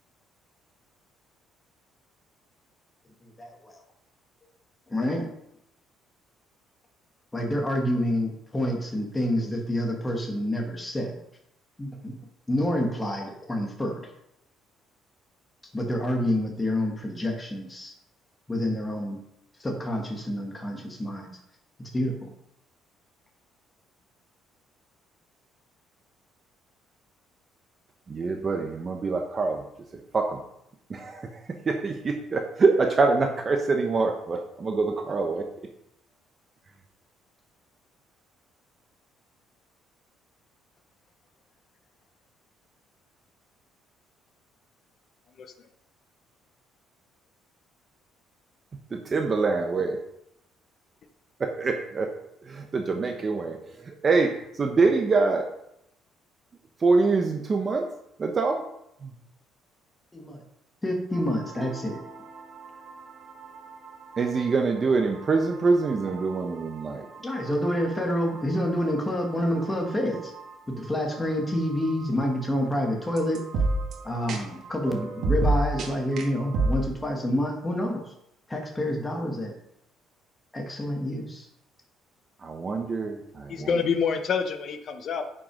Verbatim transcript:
to do that well. Right? Like they're arguing points and things that the other person never said, nor implied or inferred. But they're arguing with their own projections within their own subconscious and unconscious minds. It's beautiful. Yeah, buddy, you might be like Carl. Just say, fuck him. yeah. I try to not curse anymore, but I'm going to go the Carl way. I'm listening. The Timberland way. The Jamaican way. Hey, so Diddy got four years and two months? That's all? fifty months. fifty months, that's it. Is he gonna do it in prison? Prison? He's gonna do one of them like. No, he's gonna do it in federal. He's gonna do it in club, one of them club feds with the flat screen T Vs. You might get your own private toilet, um, a couple of ribeyes, like you know, once or twice a month. Who knows? Taxpayers' dollars at excellent use. I wonder. I he's wonder. gonna be more intelligent when he comes out.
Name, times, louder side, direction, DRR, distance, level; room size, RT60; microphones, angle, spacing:
voice 1, 3.4-3.7 4.9-5.3 7.3-11.2 11.8-12.2 12.5-14.1 15.7-17.9 18.5-19.2 19.6-21.3 21.8-22.3 60.1-60.4 60.8-62.0 67.2-70.3 70.7-73.4 74.0-78.0 78.5-79.6 80.5-81.5, left 1 dB, 10° left, 1 dB, 1.8 m, -28 dB
voice 2, 28.1-29.6 30.1-30.4 30.9-31.3 31.7-35.5 48.9-50.0 51.4-52.1 52.5-53.6 53.8-55.5 56.8-57.9 58.2-58.6 59.0-59.1 64.2-67.1 82.4-83.7, right 4 dB, 25° right, 3 dB, 1.0 m, -25 dB
sound 1, 61.1-76.9, right 2 dB, 50° right, 2.0 m, -34 dB
voice 3, 83.5-85.2, left 6 dB, 45° left, 8 dB, 1.0 m, -27 dB
9.4 x 6.3 x 5.3 m, 0.78 s
cardioid pair, 145°, 0 cm